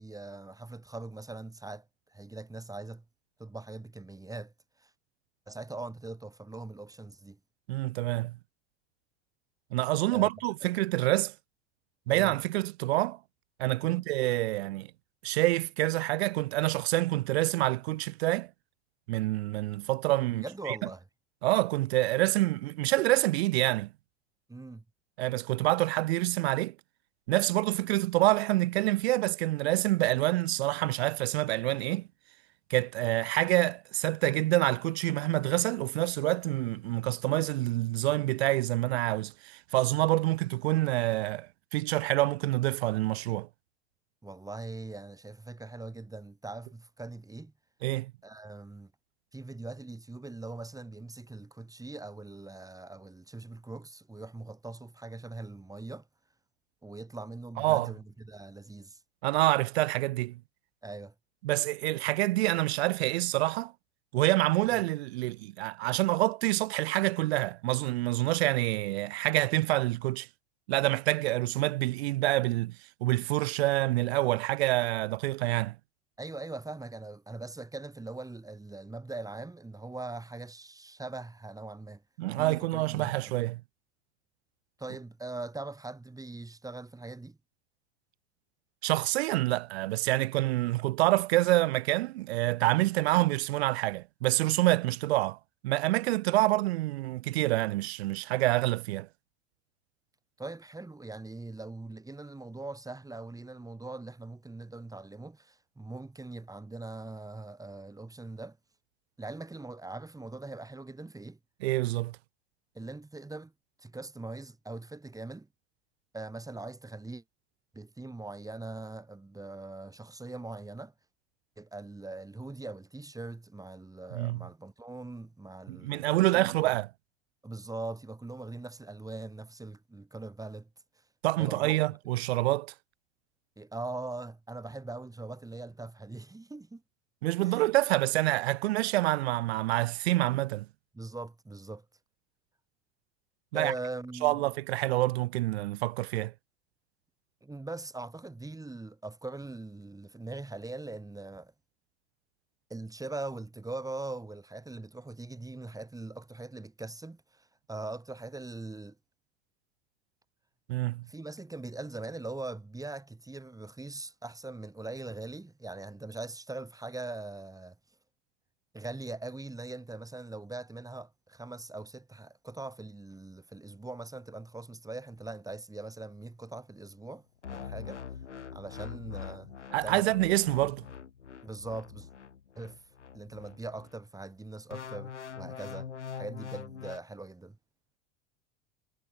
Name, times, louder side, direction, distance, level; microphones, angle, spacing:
voice 1, 0.0-1.8 2.1-3.0 3.4-4.5 4.8-4.9 5.5-7.4 10.1-10.3 12.1-12.4 13.8-14.0 20.3-21.0 24.5-24.8 44.2-47.5 48.2-48.9 49.3-56.1 56.8-59.0 60.8-61.1 64.6-64.7 76.2-82.0 82.3-83.3 84.8-87.4 100.4-108.6 109.2-111.4 112.7-113.5 113.8-115.5 116.1-117.2 117.7-120.9 121.6-126.7 127.4-130.7 131.4-131.7 133.6-136.8 137.4-137.6 140.9-141.8 143.5-144.5 147.4-151.5 152.7-159.0 161.1-167.7 168.7-177.2 177.5-178.0 178.5-179.5 179.8-180.2 181.4-182.1 182.6-182.8 183.1-187.6, right 2 dB, 10° right, 7.7 m, -41 dB
voice 2, 7.7-8.3 9.7-11.3 12.1-13.2 13.6-14.9 15.2-18.5 19.1-20.8 21.4-23.9 25.2-26.7 27.3-32.0 32.7-41.5 41.7-43.5 47.8-48.1 57.6-57.9 59.2-60.4 61.4-63.7 64.1-70.3 70.7-72.8 73.0-75.8 82.2-83.6 88.8-95.4 95.6-99.1 111.6-112.2 124.1-124.4 125.7-126.9 131.2-132.7 137.2-140.7 143.5-143.7 144.2-146.3 160.7-161.0 179.7-180.9, right 18 dB, 65° right, 5.3 m, -27 dB
sound 1, 177.4-184.0 184.7-187.0, left 7 dB, 80° left, 5.3 m, -43 dB
figure-of-eight pair, 80°, 34 cm